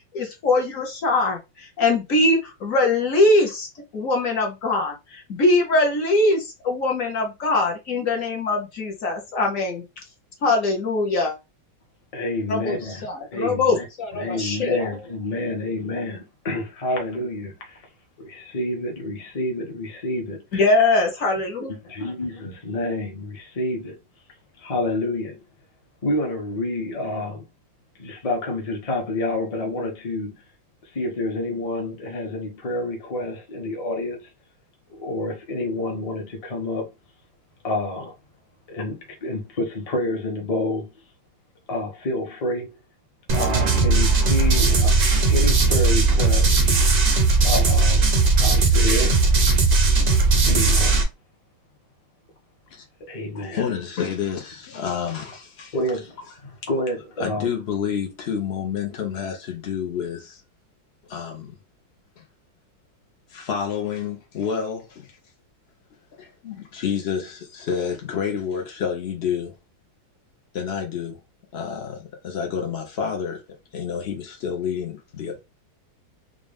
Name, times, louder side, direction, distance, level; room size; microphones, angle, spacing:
voice 1, 0.1-3.7 3.9-9.8 10.4-11.4 12.5-14.9 20.5-21.7, left 2 dB, 50° left, 1.2 m, -22 dB
voice 2, 12.1-13.8 14.1-17.8 18.2-20.4 21.8-24.0 24.6-25.4 26.0-27.4 28.0-30.4 30.9-34.3 34.9-36.9 37.6-38.1 38.7-40.9 41.7-42.7 43.3-44.9 45.3-46.6 47.4-48.1 48.4-49.2 50.5-51.0 53.1-53.6 55.7-56.2 56.7-57.5, left 2 dB, 30° left, 0.7 m, -28 dB
sound 1, 43.3-51.0, right 3 dB, 60° right, 0.5 m, -18 dB
voice 3, 53.3-55.7 57.2-60.4 61.1-61.6 62.2-62.3 63.3-65.2 66.1-69.5 70.5-71.2 71.5-73.4 73.7-75.4, left 7 dB, 70° left, 0.6 m, -29 dB
3.9 x 2.5 x 3.4 m
omnidirectional pair, 2.1 m